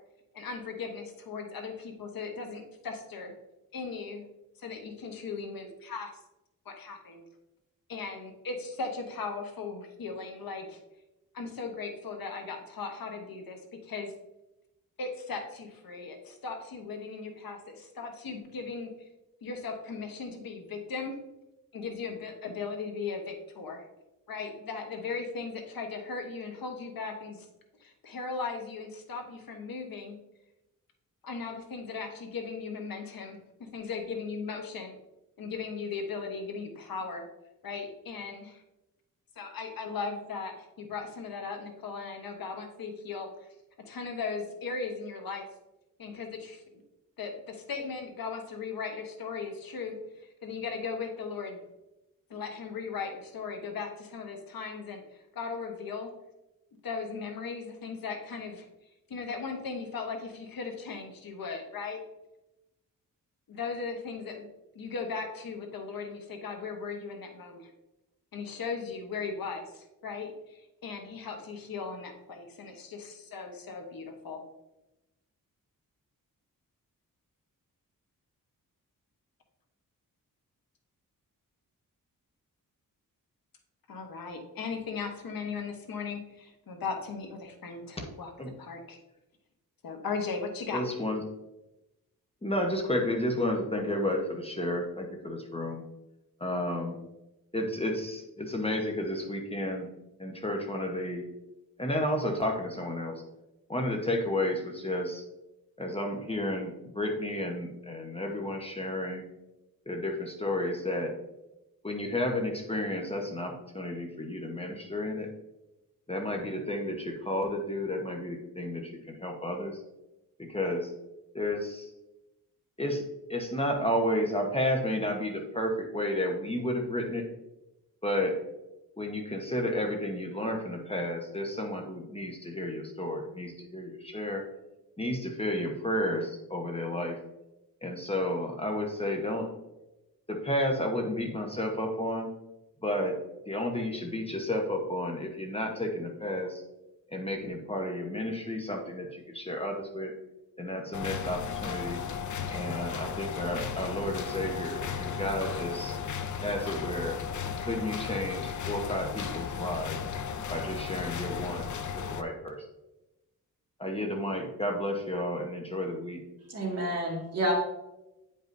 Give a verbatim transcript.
and unforgiveness towards other people so that it doesn't fester in you, so that you can truly move past what happened. And it's such a powerful healing. Like, I'm so grateful that I got taught how to do this, because it sets you free. It stops you living in your past. It stops you giving yourself permission to be victim, and gives you a ability to be a victor, right? That the very things that tried to hurt you and hold you back and paralyze you and stop you from moving are now the things that are actually giving you momentum, the things that are giving you motion and giving you the ability and giving you power, right? And so I, I love that you brought some of that up, Nicole, and I know God wants to heal a ton of those areas in your life. And because the, the, the statement, God wants to rewrite your story, is true, but then you got to go with the Lord and let him rewrite your story. Go back to some of those times, and God will reveal those memories, the things that kind of, you know, that one thing you felt like if you could have changed, you would, right? Those are the things that you go back to with the Lord, and you say, God, where were you in that moment? And he shows you where he was, right? And he helps you heal in that place. And it's just so, so beautiful. All right. Anything else from anyone this morning? I'm about to meet with a friend to walk the park. So, R J, what you got? Just one. No, just quickly, just wanted to thank everybody for the share. Thank you for this room. Um, it's it's it's amazing because this weekend in church, one of the, and then also talking to someone else, one of the takeaways was just, as I'm hearing Brittany and, and everyone sharing their different stories, that when you have an experience, that's an opportunity for you to minister in it. That might be the thing that you're called to do. That might be the thing that you can help others, because there's, it's it's not always, our past may not be the perfect way that we would have written it, but when you consider everything you learned from the past, there's someone who needs to hear your story, needs to hear your share, needs to feel your prayers over their life. And so I would say, don't, the past I wouldn't beat myself up on, but the only thing you should beat yourself up on, if you're not taking the past and making it part of your ministry, something that you can share others with, then that's a missed opportunity. And I think our, our Lord and Savior, God just has it where couldn't you change four or five people's lives by just sharing your one with the right person? I yield the mic. God bless you all and enjoy the week. Amen. Yeah.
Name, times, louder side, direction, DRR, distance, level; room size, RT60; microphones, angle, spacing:
voice 1, 0.3-3.3 3.7-4.2 4.6-6.1 6.6-7.2 7.9-10.8 11.3-14.1 15.0-18.9 19.4-21.2 21.7-23.9 24.3-27.5 27.8-30.2 31.2-34.9 35.4-37.3 37.6-38.6 39.4-43.3 43.9-45.5 46.0-46.6 47.2-51.6 52.3-56.1 56.8-58.7 59.1-62.0 63.5-64.5 64.7-67.7 68.3-74.4 83.9-88.3 88.6-89.0 89.8-90.8, left 4 dB, 75° left, 3 dB, 1.1 m, -37 dB
voice 2, 90.7-91.2 92.4-95.8 96.4-97.0 97.5-99.9 100.2-101.2 101.8-103.2 103.7-105.2 105.8-109.3 109.9-111.1 111.8-115.3 116.1-119.8 120.4-120.9 121.3-121.9 122.8-123.0 123.3-127.2 128.0-128.4 129.0-134.4 135.0-137.2 137.8-139.5 140.3-142.3 142.8-143.2 143.5-146.6 147.1-150.1 150.6-152.0 152.5-155.9 156.4-157.2 157.6-160.0 160.5-161.7 162.0-162.6 163.8-166.2, left 1 dB, 15° left, 2 dB, 1.0 m, -32 dB
sound 1, 150.9-162.2, left 7 dB, 55° left, 0.5 m, -35 dB
voice 3, 166.5-167.5, right 1 dB, 45° right, -2 dB, 2.1 m, -29 dB
9.1 x 5.3 x 2.6 m, 0.95 s
wide cardioid pair, 105°, 35 cm